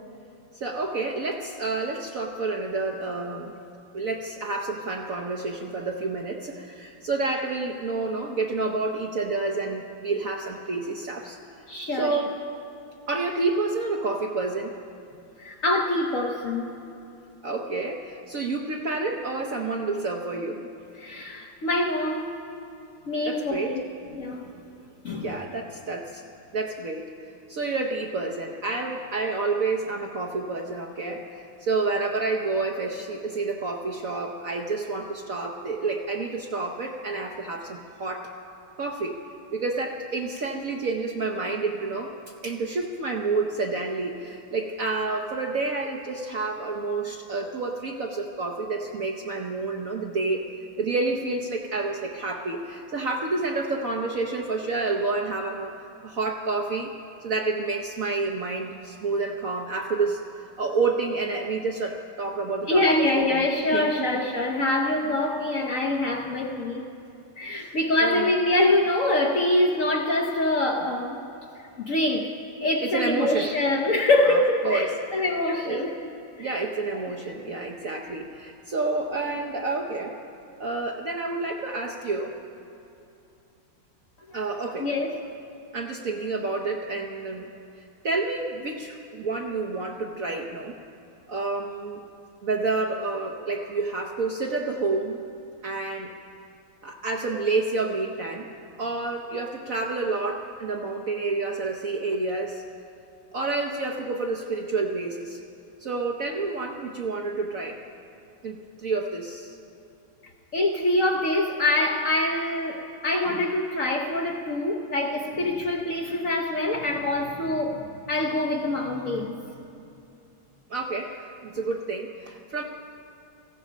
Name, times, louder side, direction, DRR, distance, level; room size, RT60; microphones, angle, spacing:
voice 1, 0.5-3.5 3.9-11.4 11.9-12.4 13.1-14.8 17.4-20.7 23.2-23.8 25.1-26.2 26.5-38.3 38.8-39.2 39.5-42.1 42.4-50.5 50.8-56.9 57.2-60.2 60.6-63.4 63.7-63.9 65.0-65.2 67.6-68.3 72.8-73.5 74.2-74.9 75.6-75.9 76.4-80.2 80.6-82.4 84.3-84.9 85.7-90.8 91.3-92.0 92.4-95.2 95.6-96.1 96.8-98.5 98.8-102.6 103.3-105.4 105.8-107.8 108.4-109.6 120.7-122.6, right 3 dB, 55° right, 2 dB, 0.9 m, -29 dB
voice 2, 11.7-12.2 15.4-16.7 21.0-22.4 23.1-23.8 24.1-24.5 25.0-25.3 62.7-66.8 67.4-71.2 71.8-72.3 72.6-75.9 76.4-76.5 76.9-77.0 84.3-84.4 84.8-85.1 110.5-119.4, left 2 dB, 55° left, 1 dB, 0.9 m, -25 dB
18.0 x 15.5 x 5.1 m, 2.8 s
omnidirectional pair, 2.3 m